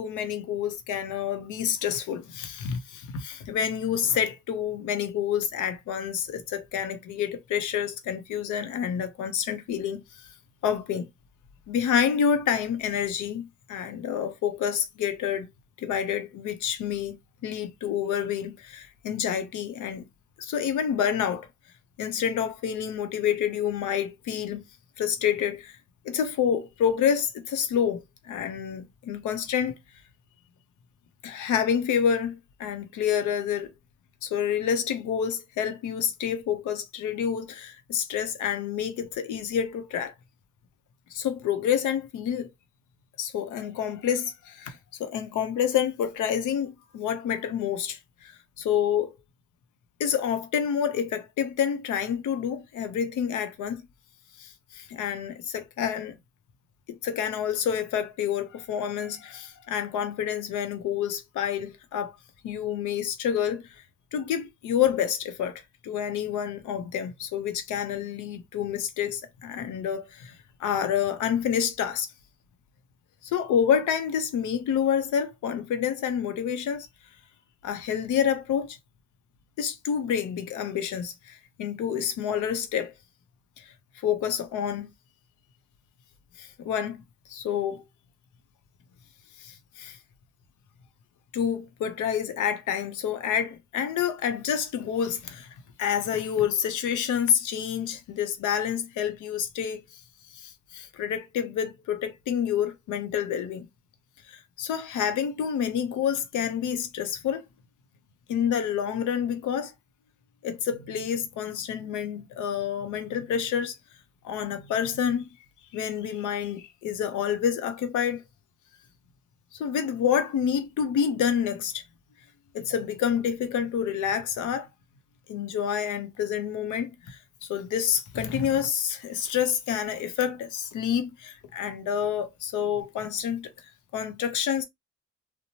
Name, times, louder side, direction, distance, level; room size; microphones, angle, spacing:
voice 1, 0.0-10.3 10.6-11.1 11.7-15.5 15.8-17.2 17.4-20.1 20.4-21.5 22.0-24.6 25.0-25.8 26.0-29.8 31.2-33.7 34.2-40.1 41.1-42.5 43.2-49.1 50.0-53.8 54.4-56.2 57.0-62.1 62.4-63.7 64.1-72.1 73.2-76.9 77.6-78.8 79.6-82.9 83.6-83.7 84.0-84.9 86.4-87.0 87.3-87.8 89.4-90.0 91.3-95.5 95.8-99.8 100.3-103.7 104.3-107.4 108.3-109.7 110.4-113.7 114.2-115.3 115.7-118.2 119.5-121.8 122.5-124.7 125.3-133.5 133.9-134.6, left 8 dB, 80° left, 0.7 m, -28 dB
2.8 x 2.1 x 2.7 m
cardioid pair, 90°, 30 cm